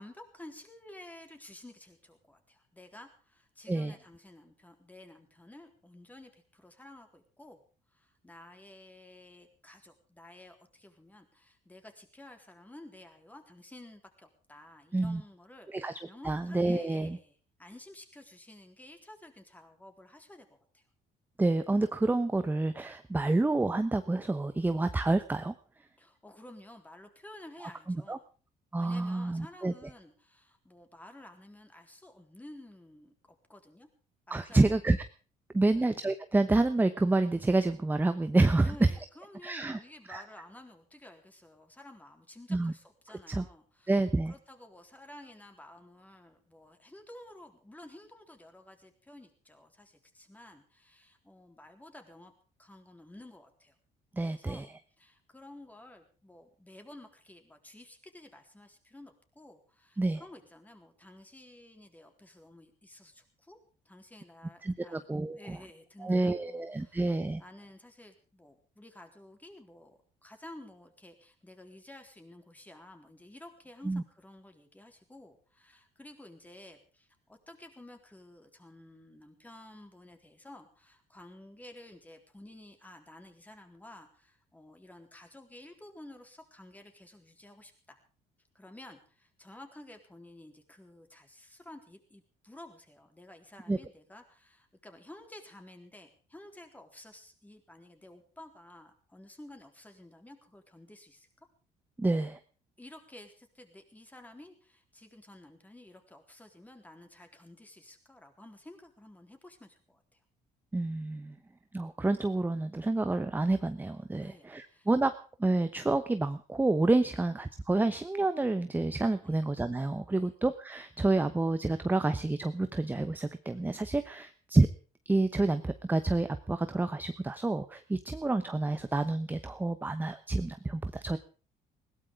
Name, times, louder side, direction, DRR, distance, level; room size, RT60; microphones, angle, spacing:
voice 1, 0.0-7.6 7.9-20.9 23.1-23.2 26.0-28.2 28.8-33.1 33.5-33.9 34.3-34.7 35.7-35.9 38.6-44.0 44.3-52.3 52.6-53.8 54.3-54.7 55.0-63.6 63.8-65.1 65.4-67.1 67.4-88.0 88.5-101.5 102.8-110.2 114.2-114.9 117.1-117.2 119.3-119.4 120.2-120.3, left 1 dB, 10° left, 5 dB, 3.8 m, -52 dB
voice 2, 16.2-17.2 21.4-25.5 27.9-28.2 28.7-29.7 34.3-35.0 35.5-38.9 39.4-39.8 40.1-40.2 42.5-42.7 43.3-43.4 43.9-44.3 54.2-54.7 60.0-60.2 64.6-65.6 66.0-67.4 73.8-74.0 93.7-93.8 102.0-102.4 110.7-111.4 111.7-115.1 115.4-124.7 125.1-131.2, right 2 dB, 10° right, 10 dB, 1.0 m, -28 dB
20.5 x 17.0 x 3.7 m, 0.37 s
cardioid pair, 110°, 17 cm